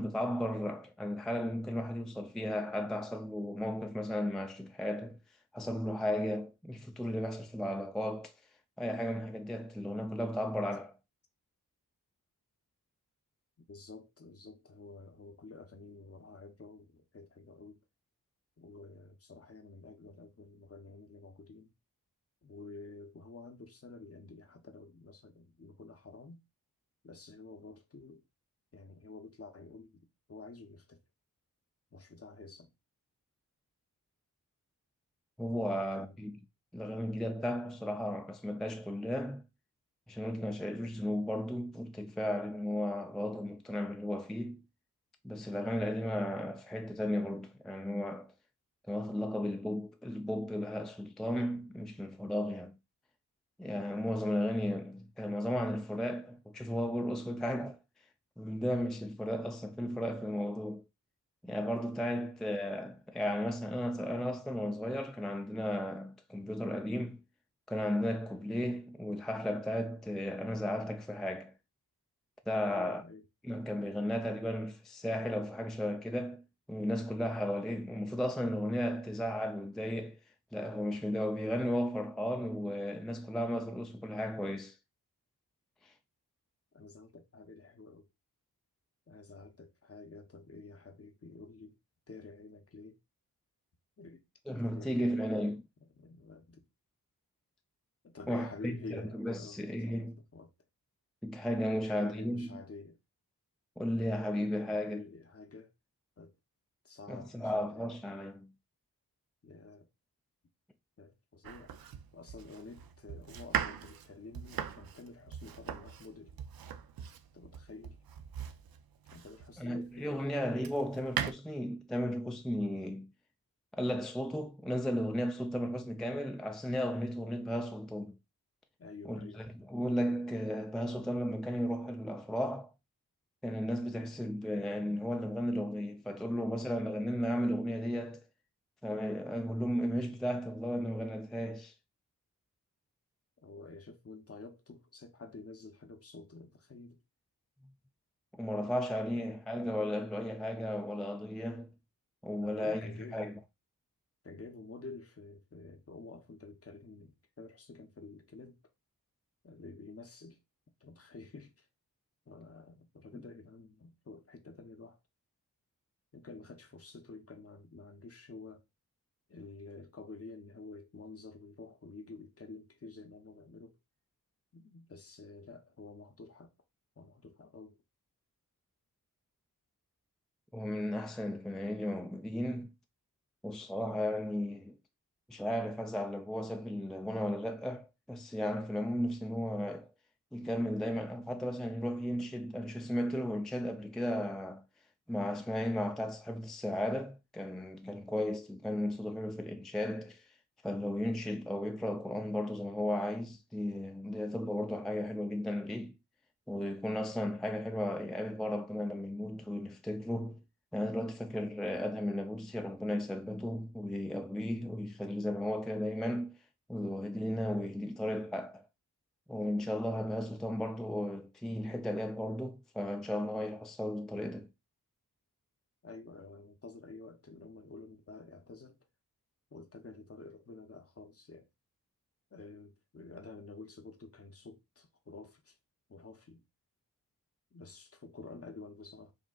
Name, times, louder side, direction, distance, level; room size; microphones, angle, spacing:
voice 1, 0.0-5.2 5.5-8.3 8.8-11.0 35.4-36.4 36.7-39.5 40.1-44.6 45.2-48.3 48.9-52.8 53.6-57.8 58.4-60.8 61.4-67.2 67.7-71.5 72.5-73.0 73.4-80.2 80.5-84.8 85.8-85.9 94.5-95.6 98.3-100.2 101.2-102.6 103.8-105.0 107.1-108.5 119.6-123.1 123.8-128.2 129.1-132.7 133.4-138.2 138.8-141.7 148.3-151.7 152.2-153.4 180.5-182.7 183.4-184.8 185.3-189.9 190.3-194.6 195.1-200.3 200.6-205.9 206.5-210.4 210.7-216.4 216.7-218.6 219.3-224.5, equal, ahead, 0.4 m, -35 dB
voice 2, 13.7-17.8 18.6-21.7 22.4-26.4 27.0-28.2 28.7-30.0 30.3-31.0 31.9-32.7 35.7-36.2 62.2-62.3 72.6-73.2 86.7-88.1 89.1-91.8 92.1-93.0 94.0-94.2 94.7-95.5 96.0-96.6 98.0-99.6 99.9-100.1 100.3-100.5 101.7-103.0 104.6-105.7 106.2-106.3 106.8-107.9 109.4-109.9 111.0-111.7 112.1-116.4 117.3-118.0 119.1-120.3 128.8-129.4 143.4-147.0 149.1-149.2 152.4-153.3 154.2-158.6 159.4-160.4 160.8-161.7 162.3-165.0 166.1-168.6 169.3-173.8 174.5-176.5 177.0-177.7 225.8-228.8 229.5-231.5 232.3-235.6 235.9-236.4 237.5-239.1, left 3 dB, 35° left, 0.8 m, -50 dB
Domestic sounds home sounds, 111.4-119.6 120.2-121.3, right 8 dB, 65° right, 0.5 m, -40 dB
5.0 x 2.8 x 2.3 m
cardioid pair, 50°, 39 cm